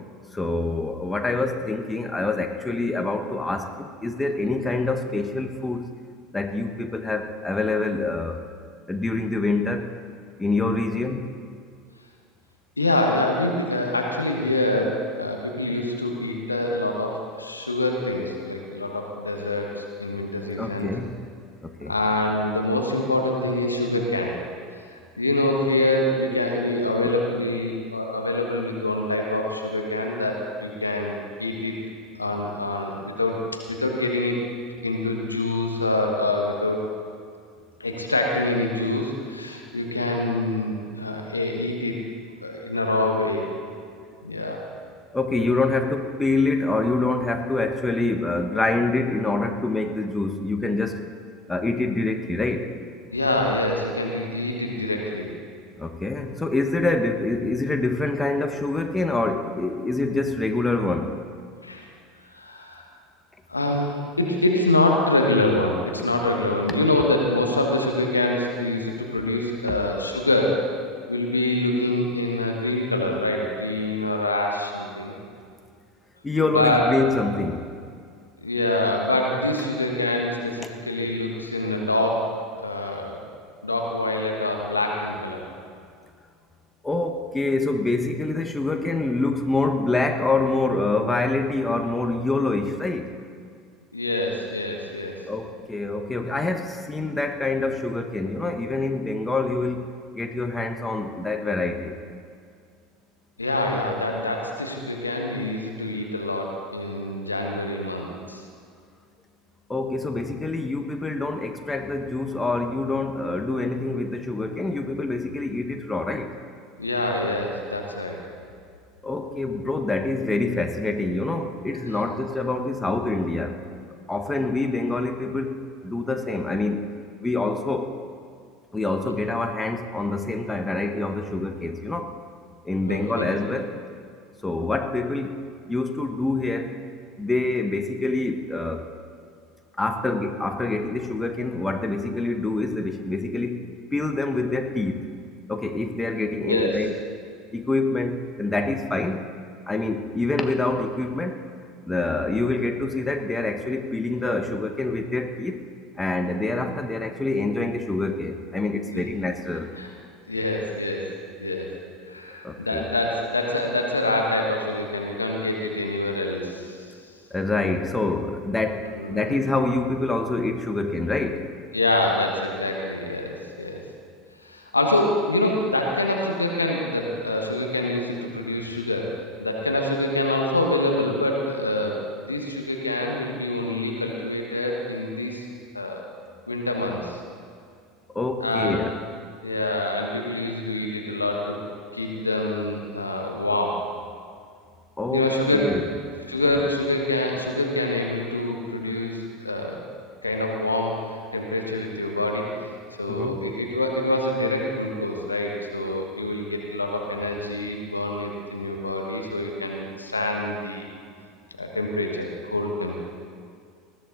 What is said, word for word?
So, what I was thinking, I was actually about to ask you, is there any kind of special foods that you people have available uh, during the winter in your region? Yeah, I mean, uh, actually here uh, people used to eat a lot of sugar things, like a lot of desserts during the Okay, seasons, okay, and the most important thing is sugar cane. You know, here we ha- we availably uh, available, you know, type of sugar cane that we can eat it on on without without getting it into the juice, or, or without extracting the juice. We can uh, e- eat it uh, in a raw way. Yeah. okay. You don't have to peel it, or you don't have to actually uh, grind it in order to make the juice. You can just uh, eat it directly, right? Yeah, yes, I mean, we can eat it directly. Okay. So, is it a di- is it a different kind of sugar cane, or is it just regular one? Uh, it it is not regular one. It's not regular one. You know that most of the sugar canes we used to produce uh, sugar will be looking in a green color, right? Green or ash something. Yellowish But green something. yeah, but this sugar cane specifically looks in a dark, uh, dark violet or black in color. Okay, so basically the sugarcane looks more black or more uh, violety or more yellowish, right? Yes, yes, yes. Okay, okay, okay. I have seen that kind of sugarcane. You know, even in Bengal, you will get your hands on that variety. Yeah, yeah. That that's the sugar cane we used to eat a lot in January months. Okay, so basically you people don't extract the juice or you don't uh, do anything with the sugarcane. You people basically eat it raw, right? Yeah, yes, that's right. Okay, bro, that is very fascinating. You know, it's not just about the South India. Often we Bengali people do the same. I mean, we also we also get our hands on the same kind variety of the sugar canes. You know, in Bengal as Okay. well. So what people used to do here, they basically uh, after ge- after getting the sugar cane, what they basically do is they basi- basically peel them with their teeth. Okay, if they are getting any kind Yes. equipment, then that is fine. I mean, even without equipment, the you will get to see that they are actually peeling the sugarcane with their teeth, and thereafter they are actually enjoying the sugarcane. I mean, it's very natural. Yes, yes, yes. That Okay, that's that's a that's a rare type of sugar cane. You can't get it anywhere else. right. So that that is how you people also eat sugarcane, right? Yeah, yes, exactly. Yes, yes. Also, you know that kind of sugar cane, that uh, sugar cane used to produce sugar. That kind of sugar cane also available, but uh, this sugar cane will be only cultivated in these uh, winter months. And Okay. yeah, and people used to eat it a lot to keep them uh, warm. You know, sugar, Okay. sugar, sugar can sugar can able to produce uh, kind of warm temperature with your body. So it, Mhm. it, wa- it was a direct glucose, right? So you will get a lot of energy burn within your body, so you can withstand the uh, temperature, cold temperature.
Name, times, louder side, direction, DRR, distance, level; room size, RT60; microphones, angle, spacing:
voice 1, 0.3-5.8 6.3-8.4 8.9-9.9 10.4-11.3 20.6-21.1 21.6-21.9 24.6-24.8 45.1-51.0 51.5-52.7 55.8-61.2 69.7-69.8 76.2-77.7 86.8-93.1 95.3-99.8 100.1-102.0 109.7-116.3 119.0-123.6 124.1-126.8 127.2-127.9 128.7-132.1 132.6-133.7 134.4-135.4 135.7-136.8 137.2-138.9 139.8-143.6 143.9-145.0 145.5-146.9 147.5-149.3 149.7-151.4 151.9-155.6 156.0-159.7 162.4-162.9 167.3-171.5 188.1-188.9 195.0-195.8 203.1-203.4, left 3 dB, 15° left, 5 dB, 1.4 m, -26 dB
voice 2, 12.8-20.9 21.8-24.4 25.2-31.1 31.4-31.8 32.2-34.4 34.8-36.9 37.8-42.1 42.4-43.4 44.2-44.7 53.1-55.3 61.6-61.9 62.3-62.8 63.5-70.6 71.1-75.1 76.3-76.8 78.4-82.4 82.6-83.2 83.6-85.4 93.9-95.3 103.4-108.4 116.8-118.2 132.9-133.3 146.4-146.8 158.9-159.0 159.8-159.9 160.3-161.1 161.4-161.7 162.1-166.8 168.9-169.3 171.7-173.8 174.4-179.1 179.4-185.5 185.7-186.1 186.5-187.2 188.4-188.8 189.4-191.6 191.9-193.8 195.1-195.8 196.3-199.8 200.2-202.7 203.0-210.8 211.6-213.0, left 2 dB, 90° left, 3 dB, 1.3 m, -25 dB
20.0 x 14.0 x 3.9 m, 2.2 s
figure-of-eight pair, 70°, 0 cm